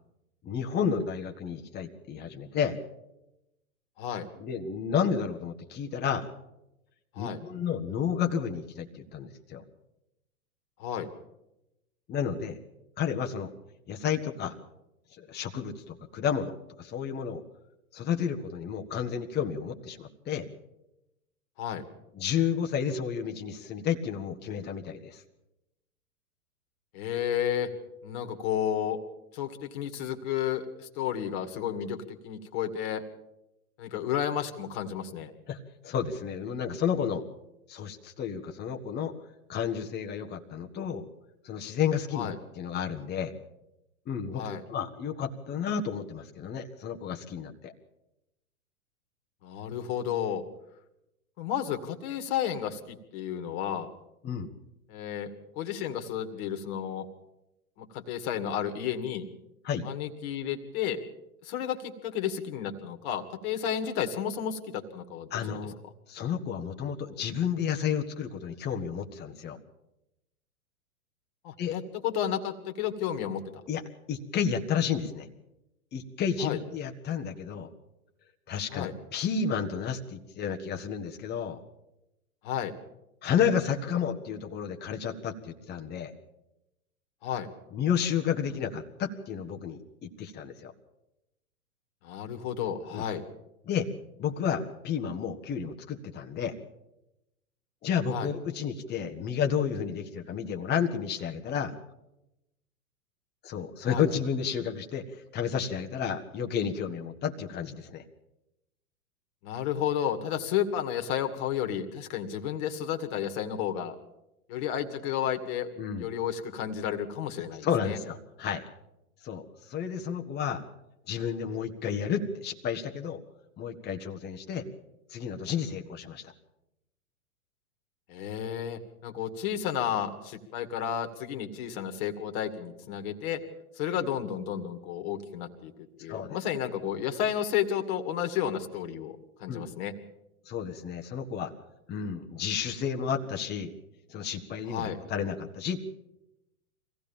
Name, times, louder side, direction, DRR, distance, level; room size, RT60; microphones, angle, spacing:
voice 1, 0.4-2.8 4.4-6.3 7.2-9.6 12.1-12.6 13.0-13.5 13.9-14.6 15.1-16.5 16.8-17.4 17.9-20.4 22.1-25.2 35.5-37.2 37.7-39.1 39.5-41.0 41.4-43.3 44.1-47.7 54.2-54.5 59.6-59.8 65.3-65.8 66.1-69.6 71.6-71.7 73.7-73.8 74.1-75.3 75.9-77.7 78.5-81.6 83.2-86.1 87.7-90.7 92.9-93.0 93.6-93.9 94.2-96.5 97.8-101.7 103.4-108.0 115.8-116.1 117.6-118.6 119.2-120.6 121.1-123.2 123.6-124.7 125.1-126.2 136.1-136.4 139.5-139.7 140.4-141.5 141.9-143.7 144.1-145.8, left 7 dB, 25° left, 4 dB, 1.5 m, -31 dB
voice 2, 4.0-4.3 7.1-7.4 10.8-11.1 21.6-21.8 26.9-27.7 28.0-29.0 29.3-33.0 33.8-35.3 42.1-42.4 44.3-44.6 49.4-50.4 51.4-53.9 54.9-57.1 57.8-59.2 59.8-61.0 61.4-65.6 71.4-73.6 76.4-76.6 78.7-78.9 82.4-82.7 87.2-87.5 92.0-93.2 98.1-98.3 103.8-104.1 109.4-114.0 114.5-115.7 116.0-118.0 128.1-133.4 133.8-139.9 144.7-145.0, left 9 dB, 45° left, 6 dB, 2.1 m, -32 dB
23.5 x 16.0 x 7.2 m, 0.91 s
hypercardioid pair, 120°, 43 cm